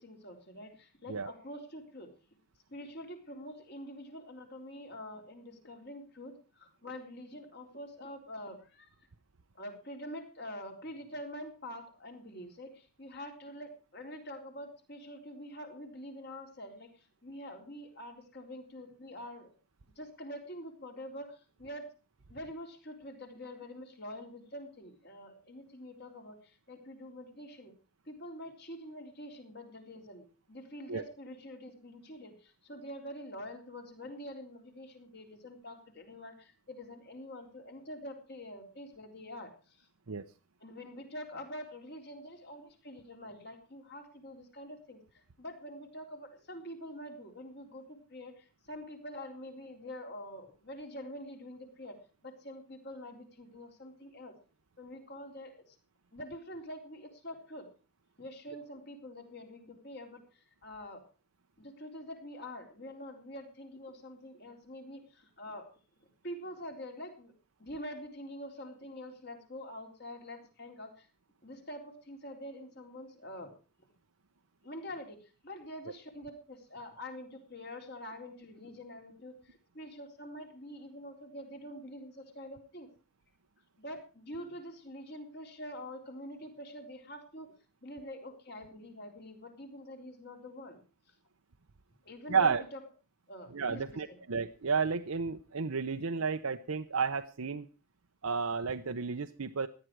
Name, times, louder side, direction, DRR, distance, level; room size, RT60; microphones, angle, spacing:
voice 1, 0.0-2.1 2.7-8.9 9.5-19.5 20.0-21.9 22.3-27.7 28.1-39.9 40.6-52.0 52.2-54.3 54.8-55.8 56.1-57.7 58.2-61.0 61.6-65.7 66.2-67.3 67.6-71.1 71.4-73.5 74.6-82.9 83.8-87.5 87.8-90.8 92.0-92.8 93.3-93.8 94.1-94.2, equal, 50° left, 3 dB, 4.0 m, -46 dB
voice 2, 92.3-92.6 93.5-97.7 98.2-99.7, right 5 dB, 90° right, 6 dB, 0.8 m, -32 dB
17.0 x 11.5 x 4.8 m, 0.34 s
head